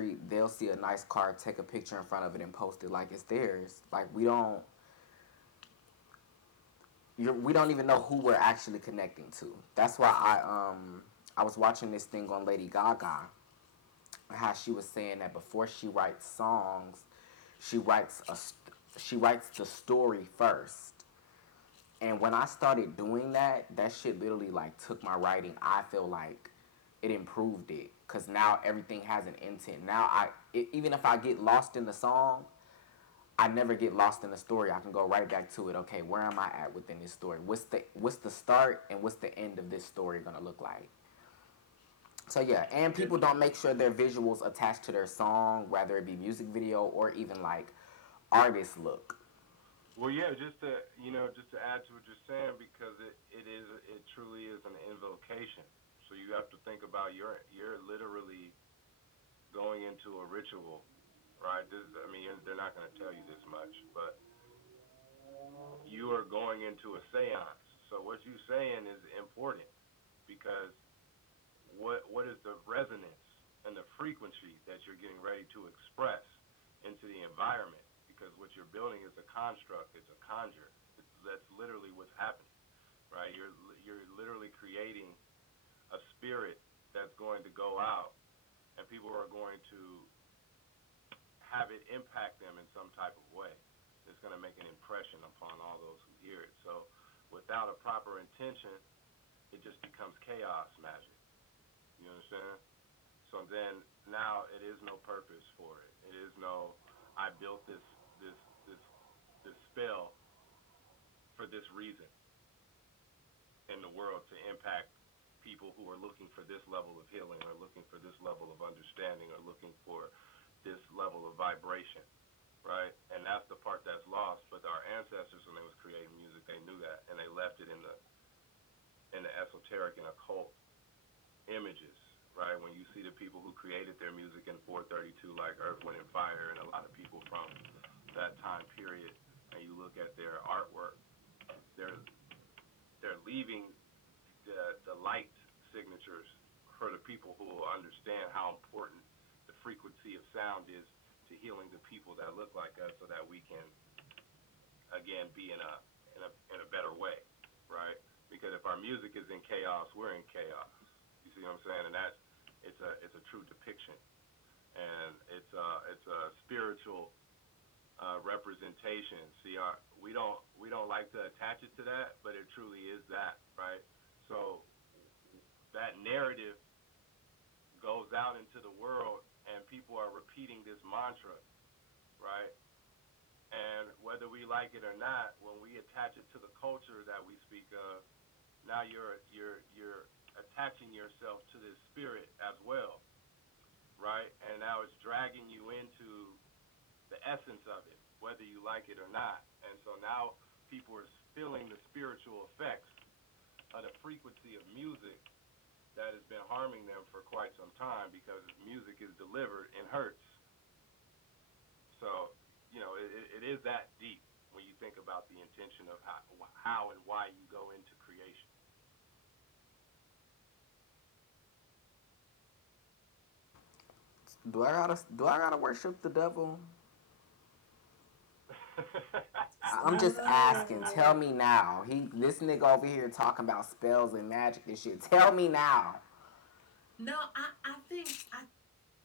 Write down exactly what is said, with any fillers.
they'll see a nice car, take a picture in front of it and post it like it's theirs. Like, we don't, you're, we don't even know who we're actually connecting to. That's why I, um, I was watching this thing on Lady Gaga, how she was saying that before she writes songs, she writes a, she writes the story first. And when I started doing that, that shit literally, like, took my writing. I feel like it improved it. Because now everything has an intent. Now, I it, even if I get lost in the song, I never get lost in the story. I can go right back to it. Okay, where am I at within this story? What's the, what's the start and what's the end of this story going to look like? So, yeah. And people don't make sure their visuals attached to their song, whether it be music video or even, like, artist look. Well, yeah, just to, you know, just to add to what you're saying, because it, it is, it truly is an invocation. So you have to think about you're, you're literally going into a ritual, right? This, I mean, they're not going to tell you this much, but you are going into a seance. So what you're saying is important, because what what is the resonance and the frequency that you're getting ready to express into the environment? Because what you're building is a construct, it's a conjure. It's, that's literally what's happening, right? You're you're literally creating a spirit that's going to go out, and people are going to have it impact them in some type of way. It's going to make an impression upon all those who hear it. So without a proper intention, it just becomes chaos magic. You understand? So then now it is no purpose for it. It is no, I built this this this this spell for this reason in the world, to impact people who are looking for this level of healing, or looking for this level of understanding, or looking for this level of vibration, right? And that's the part that's lost. But our ancestors, when they was creating music, they knew that, and they left it in the in the esoteric and occult images, right? When you see the people who created their music in four thirty-two, like Earth, Wind, and Fire, and a lot of people from that time period, and you look at their artwork, they're they're leaving the the light signatures for the people who will understand how important the frequency of sound is to healing the people that look like us, so that we can again be in a in a in a better way, right? Because if our music is in chaos, we're in chaos. You see what I'm saying? And that's it's a it's a true depiction, and it's a it's a spiritual uh, representation. See, our we don't we don't like to attach it to that, but it truly is that, right? So that narrative goes out into the world, and people are repeating this mantra, right? And whether we like it or not, when we attach it to the culture that we speak of, now you're you're you're attaching yourself to this spirit as well, right? And now it's dragging you into the essence of it, whether you like it or not. And so now people are feeling the spiritual effects of the frequency of music that has been harming them for quite some time, because music is delivered in hertz. So, you know, it, it is that deep when you think about the intention of how, how and why you go into creation. Do I gotta do I gotta worship the devil? I'm just asking. Tell me now. He this nigga over here talking about spells and magic and shit. Tell me now. No, I, I think I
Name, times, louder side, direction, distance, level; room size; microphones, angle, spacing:
voice 1, 0.0-4.7 7.2-11.0 11.4-13.3 14.3-16.9 17.4-18.5 19.0-20.8 22.0-26.4 27.0-32.5 33.4-40.9 42.3-49.0 224.4-226.7 229.7-236.3, left 8 dB, 90° left, 0.3 m, -31 dB
voice 2, 42.6-43.2 50.0-55.7 56.0-58.5 59.5-60.8 61.4-69.7 70.3-70.7 71.6-73.2 73.6-76.4 76.8-77.8 78.2-79.8 80.2-80.7 81.2-82.3 83.1-85.2 85.9-86.6 86.9-88.1 88.8-90.1 91.4-93.6 94.1-98.8 99.5-101.1 102.0-102.6 103.3-110.5 110.8-111.0 111.4-112.1 113.7-114.8 115.4-122.0 122.6-128.0 129.1-130.5 131.5-142.5 143.0-143.8 144.4-146.4 146.7-149.0 149.5-150.8 151.3-154.1 154.9-157.2 157.7-158.0 158.3-160.9 161.2-162.1 162.6-164.0 164.7-167.1 168.0-173.8 174.3-174.6 174.9-175.4 175.7-176.6 177.7-181.4 182.2-182.5 183.5-188.0 188.6-190.1 190.3-193.0 194.0-196.4 197.1-200.3 200.7-201.1 201.4-202.8 203.7-205.2 206.0-210.4 212.0-212.3 212.7-214.2 214.5-218.4 228.5-230.9, right 7 dB, 80° right, 0.4 m, -43 dB
voice 3, 229.8-231.2 237.0-238.5, equal, 10° left, 0.8 m, -41 dB
3.9 x 2.2 x 2.2 m
head